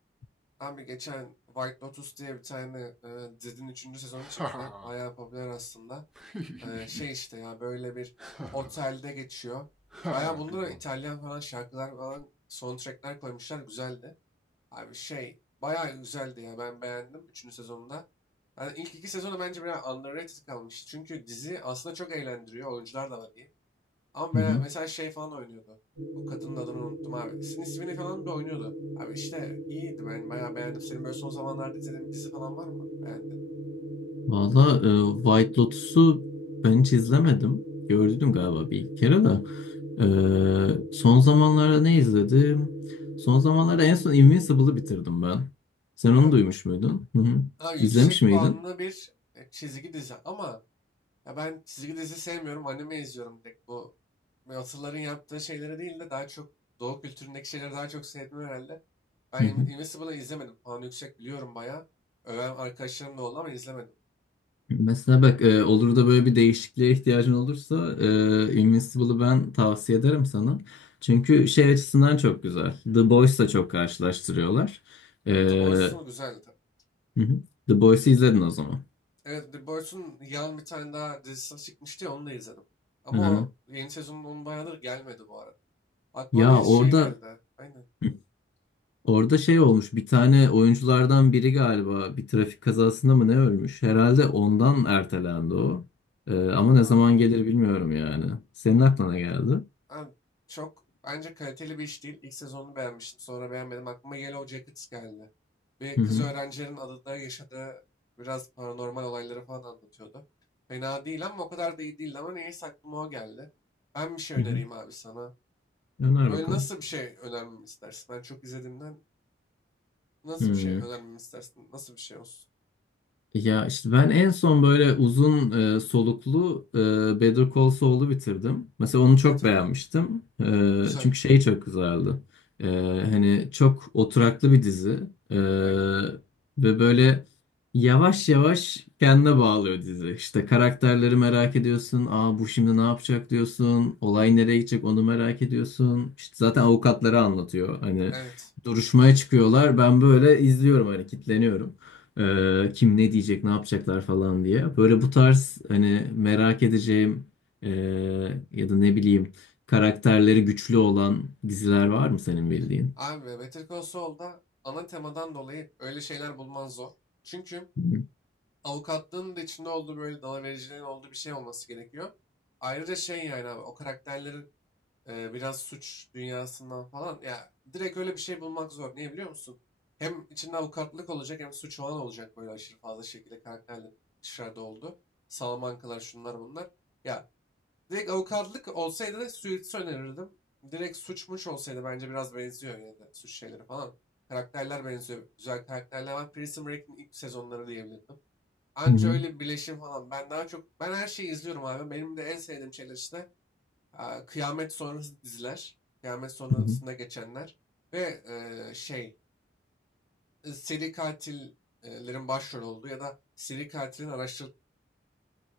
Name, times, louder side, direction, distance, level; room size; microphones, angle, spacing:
voice 1, 0.6-6.0 6.6-8.1 8.5-9.6 10.1-14.1 14.7-15.3 15.6-18.0 18.6-23.5 24.1-25.8 26.3-28.7 29.0-33.2 46.1-46.4 47.6-49.1 49.3-50.6 51.2-53.4 53.7-53.9 54.5-56.4 56.8-58.8 59.3-61.8 62.2-63.9 75.3-76.4 79.2-82.6 83.0-85.5 86.1-87.8 96.8-97.2 99.9-100.1 100.5-100.7 101.0-105.3 105.8-107.8 108.2-110.2 110.7-113.5 113.9-115.3 116.3-119.0 120.2-122.4 129.3-129.7 130.8-131.1 135.6-135.8 148.1-148.5 163.0-164.4 164.6-166.9 167.2-167.6 168.6-172.1 172.6-174.4 175.1-177.5 177.7-179.5 180.0-183.2 183.4-183.9 184.2-184.9 185.3-186.7 187.0-187.2 187.9-190.3 190.6-193.9 194.3-198.0 198.8-203.2 203.9-205.7 206.0-207.5 207.9-209.1 210.4-211.5 211.8-213.1 213.4-214.5, left 1 dB, 20° left, 1.2 m, -38 dB
sound 1, 4.1-5.0 6.2-7.1 8.2-8.8 9.9-11.1 12.1-12.2, equal, 5° right, 0.5 m, -40 dB
voice 2, 24.3-24.7 34.3-36.2 36.6-37.6 37.9-39.7 40.0-42.7 43.3-45.5 46.0-47.5 47.8-48.5 59.4-59.7 64.7-74.8 75.3-75.9 77.2-77.4 77.7-78.8 83.1-83.5 86.3-87.1 88.0-88.2 89.0-95.8 96.3-98.4 98.6-99.7 106.0-106.3 114.4-114.6 116.0-116.6 120.4-120.9 123.3-132.2 132.6-136.2 136.6-137.2 137.7-148.2 148.7-157.2 157.6-159.3 159.7-162.9 167.8-168.0 198.9-199.2 206.5-206.8, left 5 dB, 70° left, 0.3 m, -21 dB
sound 2, 26.0-44.9, right 1 dB, 60° right, 1.9 m, -38 dB
4.4 x 3.1 x 2.8 m
head